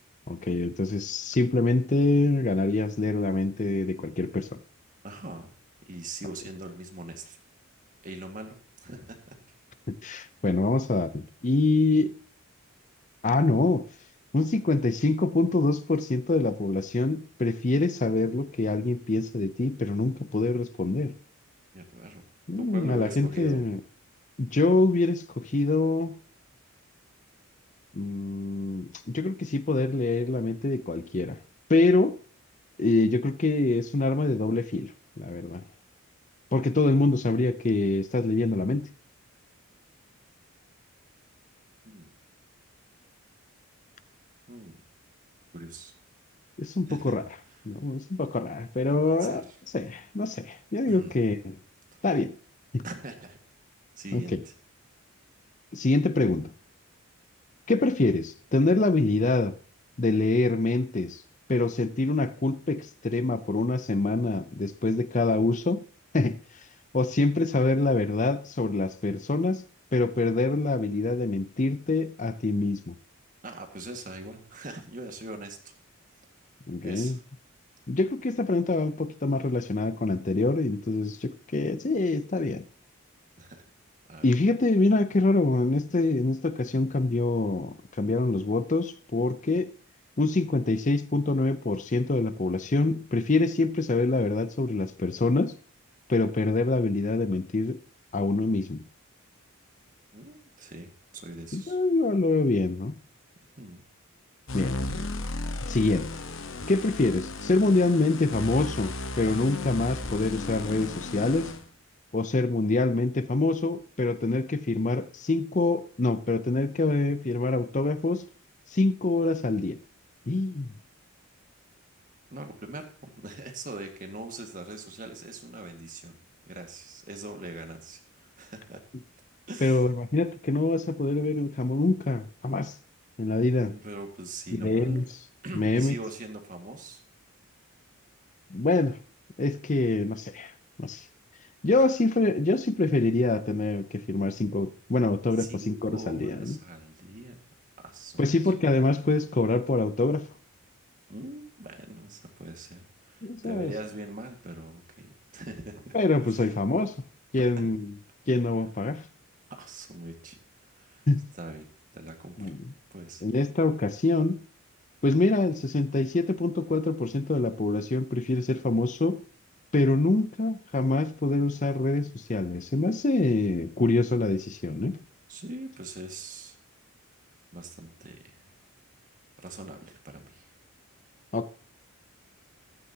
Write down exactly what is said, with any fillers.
Ok, entonces simplemente ganarías nerdamente de cualquier persona. Ajá. Y sigo siendo el mismo honesto. ¿Y lo malo? Bueno, vamos a darle. Y, ah, no, un cincuenta y cinco punto dos por ciento de la población prefiere saber lo que alguien piensa de ti, pero nunca poder responder. Qué raro. ¿Tú cuál Mm, a la hubieras escogido? gente, yo hubiera escogido, mm, yo creo que sí poder leer la mente de cualquiera, pero eh, yo creo que es un arma de doble filo, la verdad, porque todo el mundo sabría que estás leyendo la mente. Mm, curioso. Es un poco rara, ¿no? Es un poco rara, pero Sí. ah, no sé, no sé. Yo digo que está bien. Ok, Siguiente. siguiente pregunta. ¿Qué prefieres? ¿Tener la habilidad de leer mentes, pero sentir una culpa extrema por una semana después de cada uso? ¿O siempre saber la verdad sobre las personas, pero perder la habilidad de mentirte a ti mismo? Ah, pues esa igual. Yo ya soy honesto. Ok. Eso. Yo creo que esta pregunta va un poquito más relacionada con la anterior, y entonces yo creo que sí, está bien. A Y ver. fíjate, mira qué raro, en este, en esta ocasión cambió, cambiaron los votos porque un cincuenta y seis punto nueve por ciento de la población prefiere siempre saber la verdad sobre las personas, pero perder la habilidad de mentir a uno mismo. Sí, soy de Yo, esos. yo lo veo bien, ¿no? Bien, siguiente. ¿Qué prefieres? ¿Ser mundialmente famoso, pero nunca más poder usar redes sociales? ¿O ser mundialmente famoso, pero tener que firmar cinco, no, pero tener que eh, firmar autógrafos cinco horas al día? Y, No, lo primero, eso de que no uses las redes sociales es una bendición. Gracias. Es doble ganancia. pero imagínate que no vas a poder ver jamás nunca, jamás en la vida. Pero pues sí, lo malo. Videos, Y sigo memes. siendo famoso. Bueno, es que no sé, no sé. Yo sí, fue- yo sí preferiría tener que firmar cinco, bueno, autógrafos cinco horas Cinco al día, ¿no? horas al día. A su Pues sí, porque mecha. además puedes cobrar por autógrafo. Mm, bueno, eso puede ser. Te ¿Sabes? verías bien mal, pero ok. Pero pues soy famoso. ¿Quién, quién no va a pagar? A su mecha. Está bien, te la compro. Mm. Puede ser. En esta ocasión, pues mira, el sesenta y siete punto cuatro por ciento de la población prefiere ser famoso, pero nunca, jamás poder usar redes sociales. Se me hace curioso la decisión, ¿eh? Sí, pues es bastante razonable para mí. Ok.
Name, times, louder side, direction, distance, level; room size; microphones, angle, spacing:
voice 1, 0.3-4.6 9.9-12.2 13.2-13.8 14.3-21.2 22.5-23.8 24.4-26.2 27.9-31.4 31.7-32.2 32.8-35.6 36.5-38.9 46.6-47.2 47.7-49.4 49.7-51.5 52.0-52.3 52.7-52.8 54.1-54.4 55.7-56.5 57.7-59.6 60.0-61.2 61.5-65.8 66.1-66.4 66.9-69.6 69.9-72.9 76.7-77.2 77.9-82.6 84.2-89.7 90.2-95.5 96.1-97.8 98.1-98.8 101.5-102.9 104.5-104.8 105.7-106.1 106.7-111.5 112.1-118.3 118.7-119.8 120.3-120.7 129.6-132.7 133.2-133.8 134.5-135.0 135.5-135.9 138.5-139.0 139.4-140.5 140.8-141.0 141.6-146.6 148.2-150.3 153.2-153.7 155.9-157.0 157.3-157.9 158.3-159.0 161.1-161.3 162.4-162.6 163.2-164.4 165.0-169.2 169.7-175.0 181.3-181.5, left 2 dB, 35° left, 0.6 m, -25 dB
voice 2, 5.0-5.5 5.9-7.4 8.0-9.4 21.7-22.2 22.6-23.6 41.8-42.1 44.5-44.8 45.5-45.9 46.9-47.1 47.7-47.8 48.9-49.4 50.9-51.1 51.9-52.0 52.8-53.4 54.0-54.5 73.4-75.7 76.8-77.2 83.4-83.6 84.1-84.3 100.1-101.8 103.6-103.8 122.3-126.2 126.5-128.8 129.5-129.9 133.7-135.0 135.4-137.0 141.8-141.9 145.4-147.4 147.8-148.5 151.1-156.0 156.3-156.4 157.4-157.7 159.5-160.4 160.7-161.0 161.3-161.7 161.9-162.5 162.9-163.2 175.3-176.6 177.5-178.4 179.4-180.5, right 2 dB, 35° right, 1.8 m, -41 dB
sound 1, 104.5-111.6, left 2 dB, 65° left, 1.1 m, -35 dB
14.5 x 11.5 x 2.8 m
head